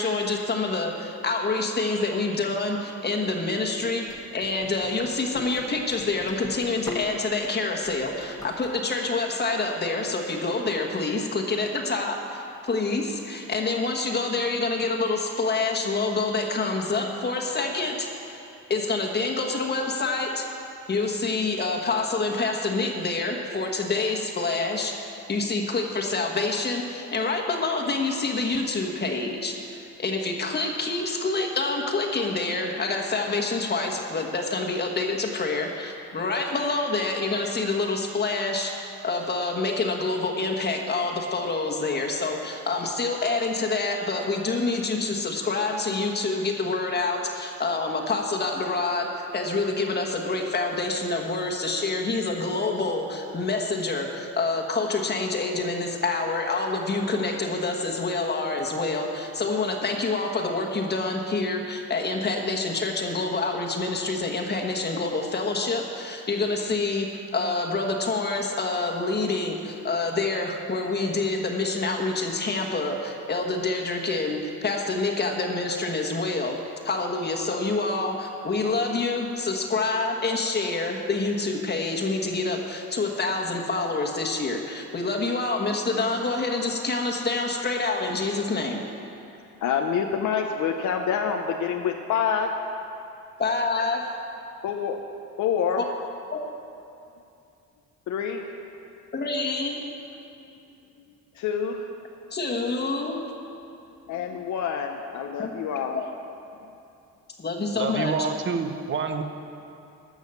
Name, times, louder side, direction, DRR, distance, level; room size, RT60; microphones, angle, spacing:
voice 1, 0.0-4.0 4.3-18.4 18.7-20.4 20.9-76.6 76.8-88.8 93.4-94.2 95.8-95.9 96.3-96.4 99.1-99.9 102.3-103.2 105.4-105.6 105.9-106.1 107.4-108.3, left 3 dB, 35° left, 1 dB, 1.4 m, -27 dB
sound 1, 4.1-7.4 7.7-8.7, left 3 dB, 10° left, 1.3 m, -41 dB
voice 2, 89.6-92.5 94.6-95.0 95.4-95.9 98.1-98.5 101.4-101.9 104.1-106.0, left 7 dB, 75° left, 3 dB, 0.7 m, -27 dB
voice 3, 107.7-109.2, right 5 dB, 40° right, 7 dB, 0.9 m, -28 dB
12.0 x 6.4 x 6.8 m, 2.7 s
cardioid pair, 90°, 30 cm